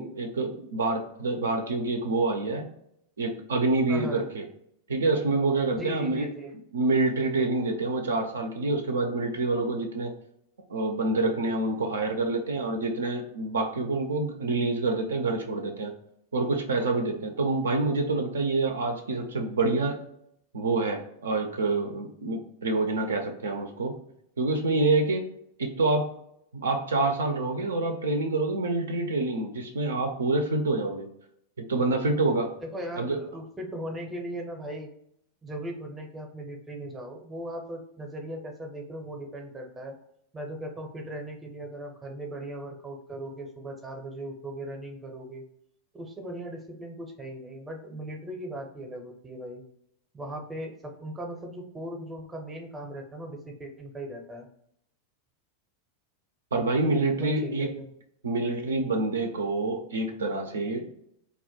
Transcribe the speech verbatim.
एक भारत भारतीयों की एक वो आई है, एक हाँ अग्निवीर हाँ। करके। ठीक है, उसमें वो क्या करते जी हैं, जी जी। मिलिट्री ट्रेनिंग देते हैं वो चार साल के लिए। उसके बाद मिलिट्री वालों को जितने अ, बंदे रखने हैं उनको हायर कर लेते हैं, और जितने बाकियों को उनको रिलीज कर देते हैं, घर छोड़ देते हैं, और कुछ पैसा भी देते हैं। तो भाई मुझे तो लगता है ये आज की सबसे बढ़िया वो है, अ, एक अ, परियोजना कह सकते हैं हम उसको। क्योंकि उसमें ये है कि एक तो आप आप चार साल रहोगे और आप ट्रेनिंग करोगे, मिलिट्री ट्रेनिंग, जिसमें आप पूरे फिट हो जाओगे। एक तो बंदा फिट होगा। देखो यार, अगर फिट होने के लिए ना भाई, जरूरी थोड़ी ना कि आप मिलिट्री में जाओ। वो आप नजरिया कैसा देख रहे हो वो डिपेंड करता है। मैं तो कहता हूँ फिट रहने के लिए अगर आप घर में बढ़िया वर्कआउट करोगे, सुबह चार बजे उठोगे, रनिंग करोगे, तो उससे बढ़िया डिसिप्लिन कुछ है ही नहीं। बट मिलिट्री की बात ही अलग होती है भाई। वहां पे सब उनका मतलब जो कोर, जो उनका मेन काम रहता है ना, डिसिप्लिन का ही रहता है। पर तो भाई मिलिट्री वही चीज है एक फिर। मिलिट्री बंदे को एक तरह से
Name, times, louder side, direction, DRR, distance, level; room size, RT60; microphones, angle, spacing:
voice 1, 0.0-2.7 3.2-4.5 4.9-6.3 6.7-10.1 10.7-15.9 16.3-20.0 20.5-24.0 24.4-25.3 25.6-26.1 26.5-31.1 31.6-32.6 33.0-33.2 56.5-57.7 58.2-60.9, right 2 dB, 70° right, 4 dB, 0.3 m, -27 dB
voice 2, 3.9-4.3 5.8-6.5 32.6-34.9 35.4-39.9 40.3-45.4 45.9-49.6 50.1-54.5 57.1-57.9, right 1 dB, 15° right, 2 dB, 0.5 m, -38 dB
2.2 x 2.0 x 2.9 m, 0.73 s
figure-of-eight pair, 90°, 0 cm